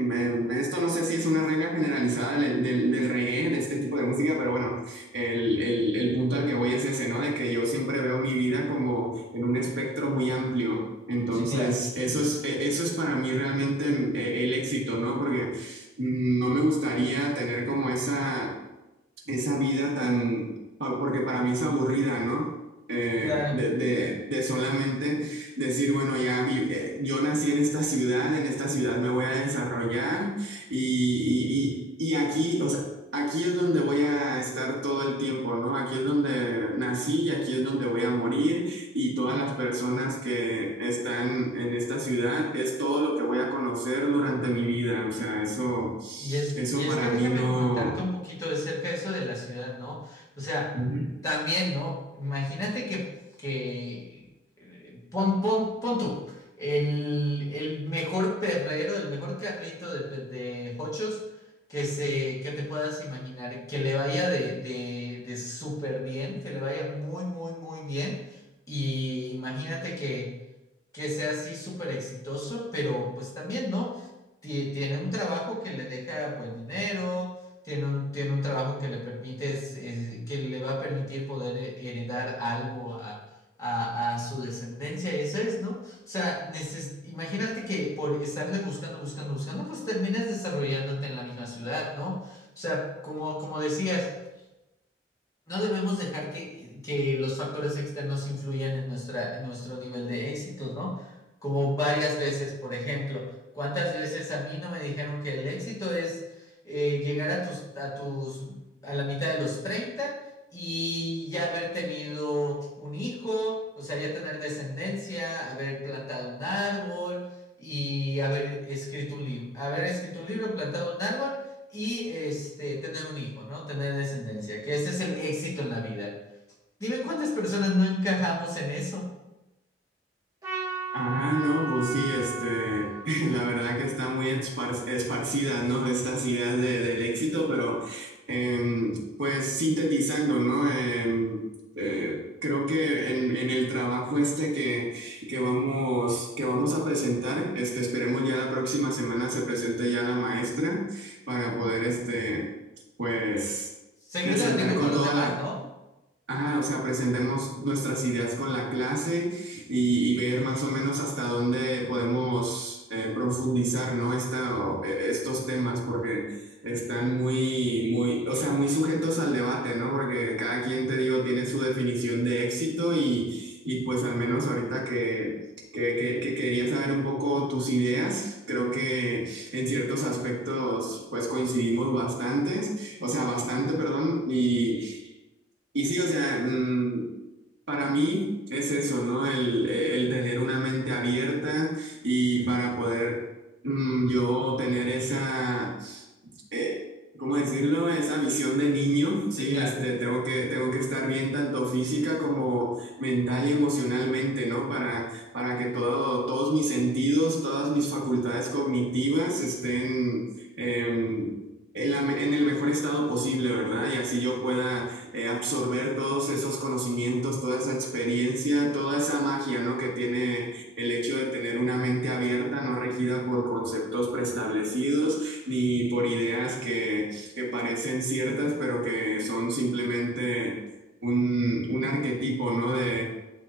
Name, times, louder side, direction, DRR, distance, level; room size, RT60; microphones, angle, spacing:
voice 1, 0.0-18.6 19.3-20.5 20.8-22.5 22.9-48.0 50.7-51.1 130.9-141.4 141.8-152.5 153.0-153.7 154.2-155.4 156.3-175.4 175.7-185.1 185.7-187.1 187.7-193.2 193.6-196.0 196.5-196.8 197.1-211.4 211.7-230.6 231.0-233.0, right 1 dB, 85° right, -2 dB, 1.6 m, -27 dB
voice 2, 11.3-11.8 23.2-23.6 46.2-50.7 51.2-53.0 53.4-54.2 54.6-61.2 61.7-68.4 68.7-70.3 70.9-74.1 74.4-77.3 77.6-83.2 83.6-94.1 95.5-101.1 101.4-103.2 103.5-106.2 106.6-108.6 108.8-110.1 110.5-117.2 117.6-121.4 121.7-126.1 126.8-129.0 154.1-155.6 199.3-199.8, left 1 dB, 20° left, -4 dB, 1.5 m, -31 dB
Trumpet, 130.4-134.8, right 6 dB, 20° right, 1.5 m, -36 dB
10.5 x 3.7 x 2.7 m, 0.99 s
head